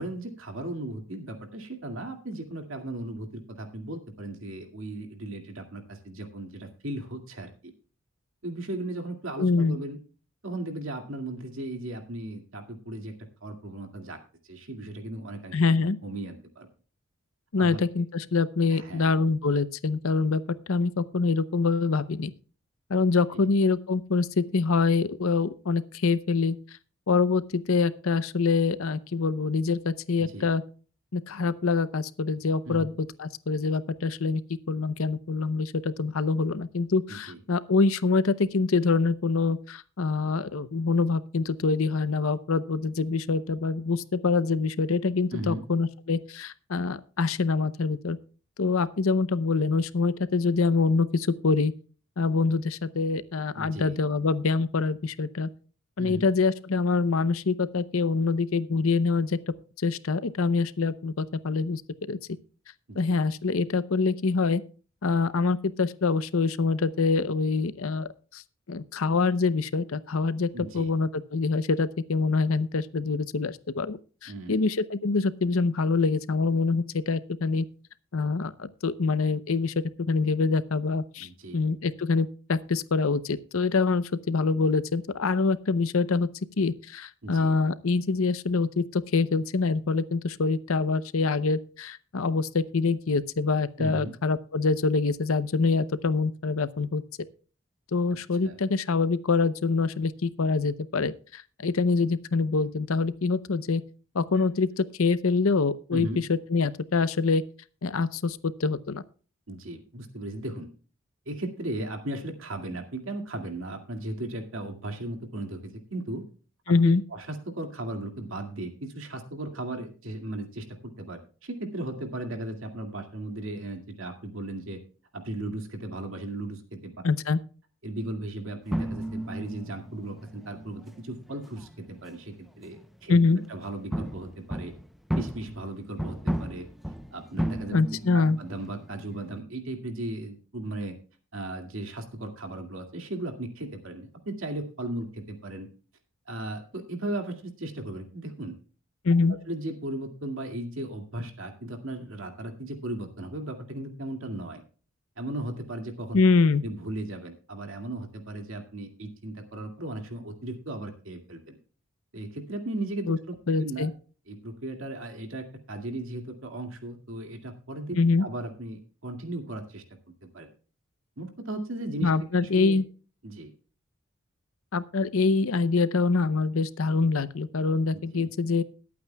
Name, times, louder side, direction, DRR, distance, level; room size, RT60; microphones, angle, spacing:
voice 1, 0.0-7.5 8.4-10.0 10.4-13.1 13.4-14.2 14.5-15.6 16.0-16.7 17.6-17.9 18.7-19.1 23.3-23.5 30.2-30.5 32.7-32.9 37.1-37.4 45.3-45.6 53.5-54.0 56.0-56.3 63.1-63.2 70.5-71.0 74.3-74.6 81.2-81.6 87.2-87.5 93.8-94.1 98.4-98.6 104.3-104.4 105.9-106.2 109.5-110.7 111.3-116.2 116.8-124.8 125.1-126.9 127.8-134.7 135.2-136.7 137.1-137.8 138.1-141.0 141.3-145.7 146.3-148.6 149.5-154.6 155.2-156.2 156.6-161.6 162.1-163.9 164.3-169.8 170.3-170.5 171.2-172.8 173.2-173.5 177.9-178.3, right 1 dB, 70° right, 5 dB, 2.2 m, -36 dB
voice 2, 9.4-9.8 15.5-16.0 17.5-20.4 20.7-22.3 22.9-26.6 27.1-30.6 31.1-34.4 34.7-48.2 48.6-51.7 52.2-55.5 56.0-59.4 59.8-61.8 62.1-62.2 63.0-64.6 65.0-68.4 68.7-70.5 70.7-77.6 78.1-81.3 81.5-86.3 86.6-97.0 97.9-103.8 104.1-107.4 107.8-109.0 116.7-117.0 127.0-127.4 133.1-133.4 137.7-138.4 149.0-149.3 156.1-156.6 163.1-163.2 163.5-163.9 168.0-168.2 172.0-172.8 174.7-178.6, left 4 dB, 80° left, 15 dB, 0.7 m, -25 dB
sound 1, 128.7-133.0 133.3-139.4, equal, ahead, 0.6 m, -34 dB
21.0 x 8.6 x 2.2 m, 0.38 s
head